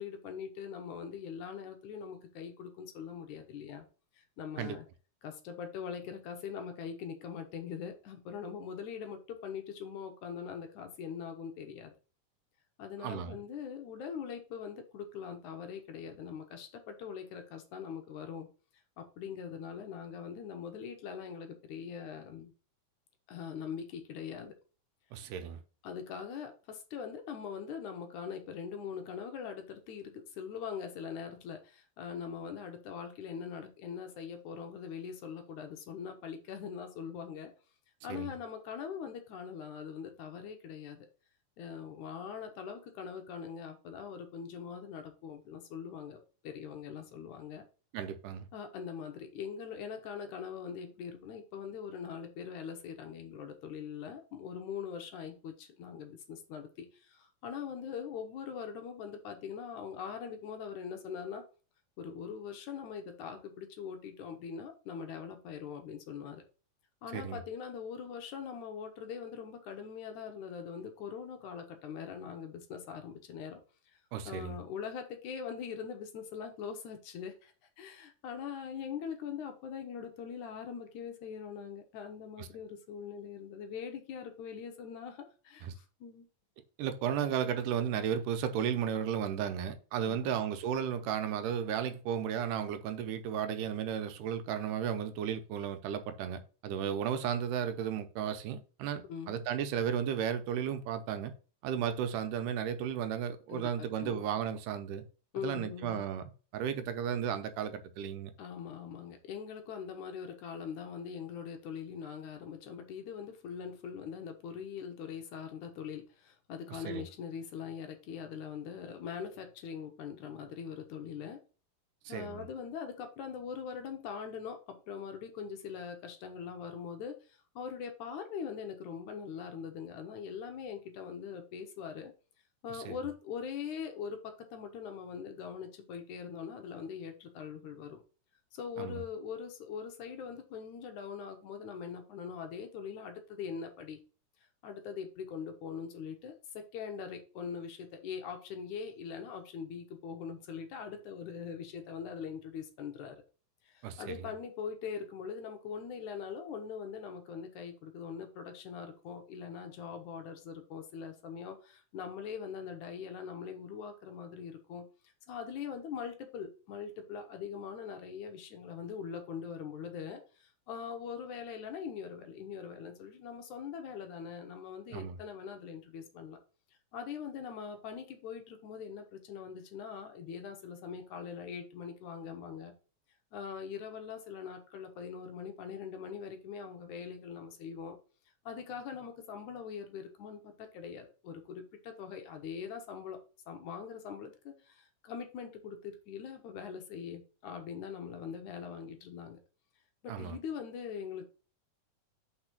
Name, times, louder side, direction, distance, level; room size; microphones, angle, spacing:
voice 1, 0.0-3.8 4.2-4.9 5.2-11.9 12.8-18.5 19.0-22.5 23.3-24.6 25.8-37.5 38.0-41.1 41.6-47.6 48.5-61.4 62.0-66.4 67.0-73.6 74.3-86.3 90.0-90.3 99.1-99.4 103.5-104.4 105.3-106.0 108.4-121.4 122.1-132.1 132.6-138.0 138.5-144.0 144.6-153.2 153.7-164.9 165.3-176.4 176.9-182.7 183.3-188.0 188.5-193.2 193.5-199.4 200.0-201.2, left 7 dB, 70° left, 2.2 m, -42 dB
voice 2, 13.0-13.4 25.1-25.6 38.1-38.3 47.9-48.5 67.1-67.4 74.1-74.6 82.4-82.5 85.6-85.8 86.8-101.3 101.6-105.0 105.4-108.3 116.7-117.0 122.1-122.5 132.9-133.0 138.8-139.0 153.8-154.1 174.9-175.2 200.1-200.4, right 8 dB, 85° right, 2.2 m, -34 dB
4.8 x 4.4 x 5.8 m
omnidirectional pair, 3.7 m